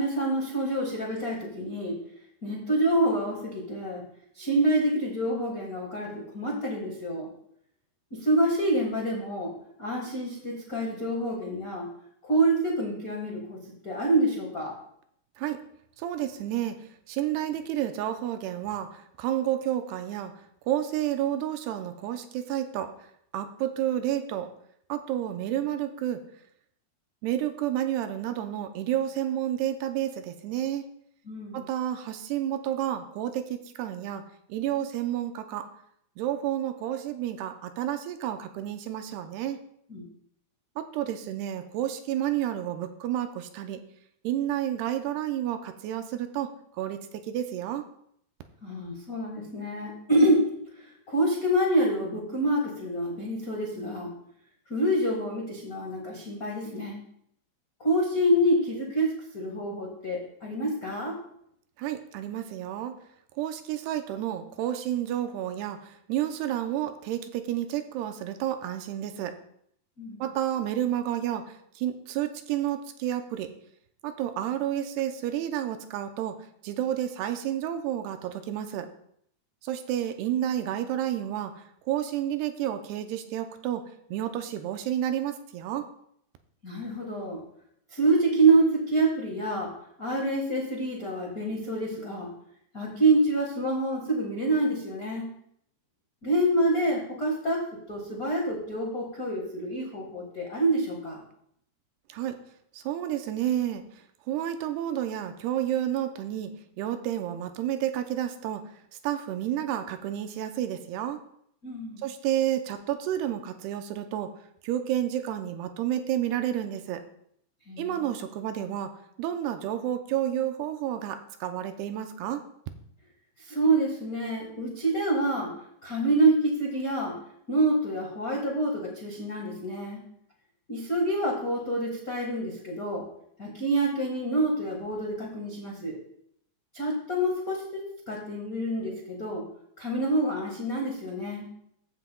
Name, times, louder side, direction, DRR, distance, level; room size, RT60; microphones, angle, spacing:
voice 1, 0.0-2.0 2.4-4.0 4.4-7.3 8.1-9.5 9.8-11.9 12.3-13.6 13.8-14.7 31.3-31.6 39.9-40.0 48.6-50.5 51.1-54.1 54.7-57.0 57.8-61.2 70.0-70.2 86.6-87.4 87.9-89.7 90.0-92.3 92.7-95.3 96.2-101.2 111.6-112.0 117.7-118.2 123.4-125.5 125.8-127.2 127.5-130.0 130.7-133.1 133.4-136.0 136.7-139.5 139.8-141.5, right 1 dB, 75° left, -2 dB, 0.8 m, -27 dB
voice 2, 16.0-20.3 20.7-22.9 23.3-24.5 24.9-26.2 27.2-30.8 31.5-34.2 34.5-35.7 36.2-39.6 40.8-43.8 44.2-46.5 46.8-47.0 47.3-47.8 61.8-63.0 63.4-69.3 70.2-73.5 74.0-76.4 76.6-78.9 79.6-81.5 81.9-83.8 84.1-85.9 102.1-102.4 102.7-103.8 104.3-108.6 109.0-111.2 112.0-114.3 114.6-117.0 117.8-118.9 119.2-122.4, right 11 dB, 85° right, 7 dB, 2.7 m, -30 dB
15.0 x 8.0 x 2.3 m, 0.71 s
omnidirectional pair, 4.7 m